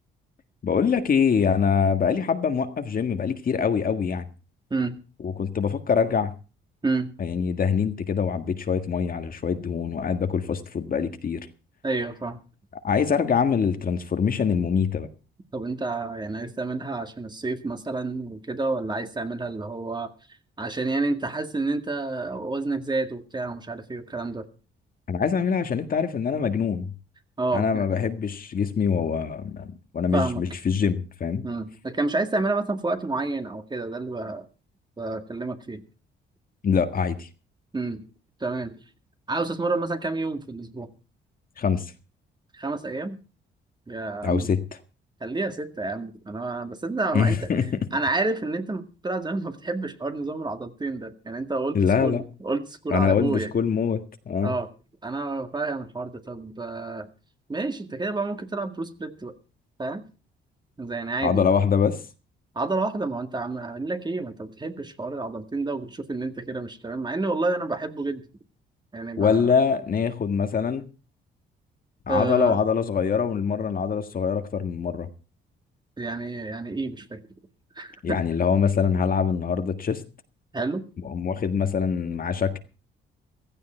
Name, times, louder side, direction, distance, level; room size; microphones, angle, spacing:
voice 1, 0.6-4.2 5.2-6.3 7.2-11.5 12.8-15.1 25.1-26.9 27.5-29.7 29.9-31.4 36.6-37.3 41.6-41.9 44.2-44.6 47.1-47.7 51.7-52.2 52.9-54.5 61.2-62.0 69.2-70.9 72.1-75.1 78.0-80.0 81.0-82.6, left 6 dB, 45° left, 1.6 m, -24 dB
voice 2, 11.8-12.4 15.5-20.1 20.6-24.5 27.4-27.9 30.1-30.4 31.4-34.5 35.0-35.8 37.7-38.0 38.4-38.7 39.3-40.9 42.5-43.2 43.9-44.5 45.2-47.5 47.9-53.5 54.4-54.7 55.0-57.1 57.5-59.3 59.8-60.0 60.8-61.5 62.5-68.2 68.9-69.5 72.1-72.6 76.0-77.2 77.8-78.2 80.5-80.9, right 3 dB, 20° right, 2.0 m, -29 dB
16.0 x 14.5 x 4.4 m
cardioid pair, 90°, 20 cm